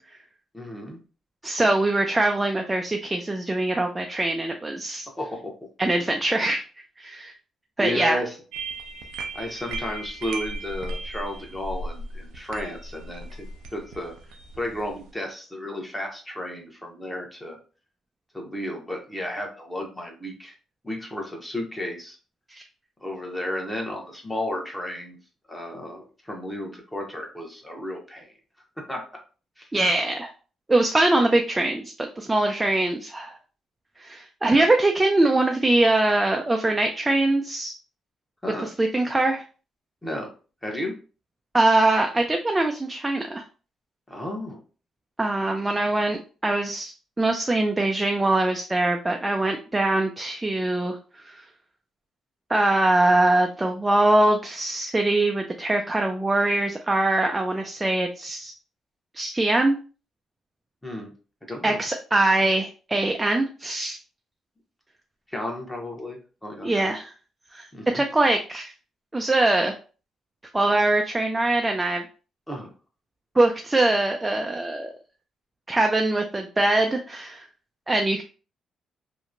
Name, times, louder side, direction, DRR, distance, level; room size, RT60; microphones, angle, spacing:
voice 1, 0.5-1.0 5.2-5.5 7.8-8.4 9.3-13.5 13.7-14.1 14.6-17.6 18.3-20.5 20.8-22.2 23.0-25.2 25.5-28.3 28.9-29.0 29.6-29.7 34.4-34.7 38.4-38.7 40.0-40.3 40.6-40.9 44.1-44.6 60.8-61.1 61.5-61.8 65.3-66.9 67.7-68.0 72.5-72.7, left 1 dB, 10° left, 0 dB, 0.8 m, -33 dB
voice 2, 1.4-5.1 5.8-6.6 7.0-7.3 7.8-8.2 22.5-22.6 29.7-30.3 30.7-33.3 34.0-37.7 38.8-39.4 41.5-43.4 45.2-51.0 52.5-58.5 59.1-59.8 61.6-64.0 66.6-67.1 67.5-67.7 67.9-68.7 69.1-69.8 70.5-72.0 73.4-74.9 75.7-77.5 77.9-78.2, right 2 dB, 15° right, 3 dB, 0.3 m, -22 dB
sound 1, 8.5-15.1, right 2 dB, 90° right, 0.4 m, -36 dB
2.9 x 2.1 x 2.4 m, 0.36 s
cardioid pair, 90°, 0 cm